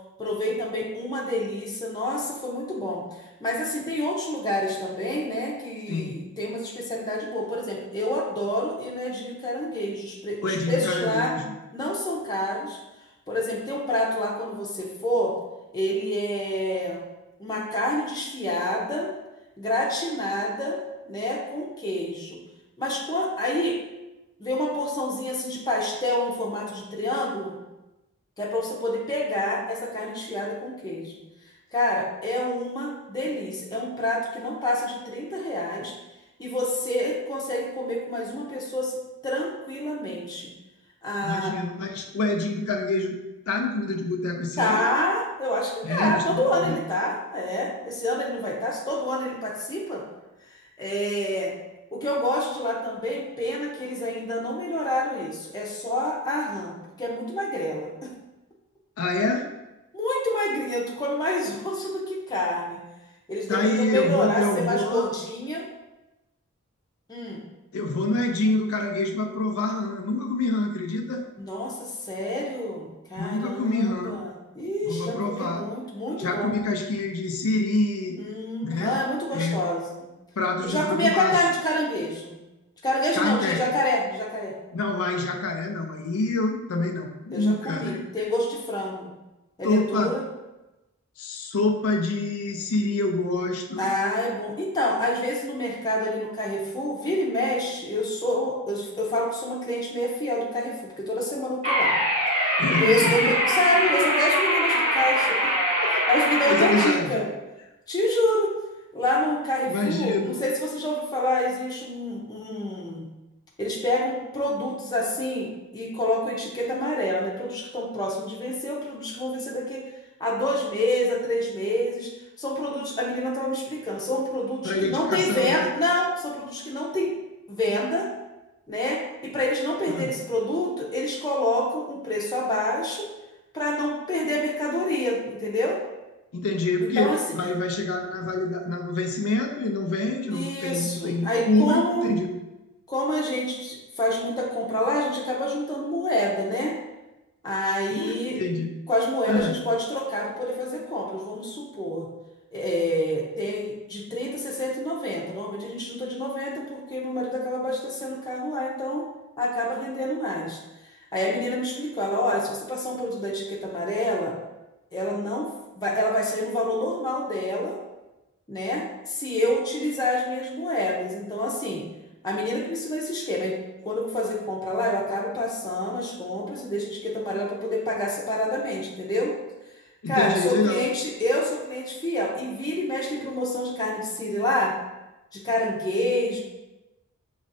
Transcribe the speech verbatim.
provei também uma delícia, nossa, foi muito bom. Mas assim, tem outros lugares também, né, que Sim. tem uma especialidade boa. Por exemplo, eu adoro ir no Edinho Caranguejo. Os, pre os preços lá não são caros. Por exemplo, tem um prato lá, quando você for, ele é uma carne desfiada, gratinada, né, com queijo. Mas aí vem uma porçãozinha assim de pastel em formato de triângulo, que é para você poder pegar essa carne desfiada com queijo. Cara, é uma delícia. É um prato que não passa de trinta reais e você consegue comer com mais uma pessoa tranquilamente. Ah, mas o Edinho Caranguejo tá no Comida de Boteco esse tá, ano? Tá, eu acho que tá. É, todo ano ele tá. É, esse ano ele não vai estar, se todo ano ele participa. É, o que eu gosto de lá também, pena que eles ainda não melhoraram isso, é só a rã, porque é muito magrela. Ah, é? Muito magrinha, tu come mais osso do que carne. Eles tá devem melhorar, vou, ser mais vou... gordinha. Hum. Eu vou no Edinho do Caranguejo para provar rã. Eu nunca comi rã, acredita? Nossa, sério? Caramba. Nunca comi rã. Ixi, vou provar. Muito, muito já bom. Comi casquinha de siri. Hum, né? Ah, muito gostosa. Pratos já comi até carne de caranguejo. De caranguejo Jacaré. Não, de jacaré, de jacaré. Não, lá em jacaré não. Aí eu também não. Eu já comi. Tem gosto de frango. É sopa, sopa de siri eu gosto. Ah, é bom. Então, às vezes no mercado ali no Carrefour, vira e mexe, eu sou, eu, eu falo que sou uma cliente meio fiel do Carrefour, porque toda semana eu tô lá. Eu sou, sabe, eu sou dez minutos de caixa. As meninas não ficam. Te juro. Lá no Carrefour, Imagina. Não sei se você já ouviu falar, existe um, um... Eles pegam produtos assim e colocam etiqueta amarela, né? Produtos que estão próximos de vencer ou produtos que vão vencer daqui a dois meses, a três meses. São produtos, a menina estava me explicando, são produtos que não tem venda, não, são produtos que não tem venda, né? E para eles não perderem esse produto, eles colocam um preço abaixo para não perder a mercadoria, entendeu? Entendi, porque então, assim, vai, vai chegar na validade, no vencimento e não vende, não isso. tem, tem Aí, como, entendi. Como a gente faz muita compra lá, a gente acaba juntando moeda, né? Aí, entendi. Com as moedas, ah. a gente pode trocar para poder fazer compras, vamos supor. É, tem de trinta, sessenta e noventa. Normalmente a gente junta de noventa porque meu marido acaba abastecendo o carro lá, então acaba rendendo mais. Aí a menina me explicou, ela, olha, se você passar um produto da etiqueta amarela, ela não vai, ela vai sair no valor normal dela, né? Se eu utilizar as minhas moedas. Então, assim, a menina que me ensinou esse esquema. E quando eu vou fazer compra lá, eu acabo passando as compras e deixo a etiqueta amarela para poder pagar separadamente, entendeu? Cara, eu sou, cliente, eu sou cliente fiel. E vira e mexe em promoção de carne de siri lá, de caranguejo.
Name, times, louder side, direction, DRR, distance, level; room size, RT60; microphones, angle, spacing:
voice 1, 0.2-3.0 3.4-11.3 11.7-12.8 13.3-15.3 15.7-17.0 17.4-19.1 19.6-20.8 21.1-22.4 22.8-23.8 24.4-27.6 28.4-31.2 31.7-35.9 36.4-39.0 39.2-40.5 41.0-41.6 44.6-50.0 50.8-51.5 51.9-58.1 59.9-62.8 63.3-65.6 67.1-67.4 71.4-76.5 78.2-80.1 80.6-82.4 82.8-84.6 87.3-89.1 89.6-90.2 93.8-101.9 102.8-105.5 106.1-107.3 107.9-108.6 108.9-113.1 113.6-119.8 120.2-122.1 122.4-127.1 127.5-128.1 128.7-133.1 133.5-135.8 136.8-137.2 140.3-142.2 142.9-146.8 147.4-148.4 148.9-152.1 152.5-159.1 159.4-160.6 161.1-164.3 164.9-165.5 165.8-167.8 168.5-171.9 172.2-173.6 173.8-179.3 180.1-184.8 185.3-186.4, left 1 dB, 20° left, -3 dB, 0.8 m, -27 dB
voice 2, 10.4-11.5 41.2-43.2 43.5-44.9 45.8-46.8 59.0-59.5 63.5-65.1 67.7-71.2 73.2-74.2 74.8-75.7 76.2-78.2 78.6-78.9 79.3-79.6 80.4-81.4 83.2-83.6 84.7-88.0 89.6-90.1 91.2-93.9 102.6-103.3 103.8-104.1 105.8-106.1 106.5-107.2 109.6-110.4 124.6-125.7 129.9-130.1 136.3-141.8 142.1-142.3 147.9-148.7 149.2-149.6 180.0-180.8, left 2 dB, 90° left, 3 dB, 0.5 m, -26 dB
sound 1, 101.6-106.9, equal, 30° right, 1.1 m, -23 dB
6.2 x 3.1 x 2.7 m, 1.0 s
head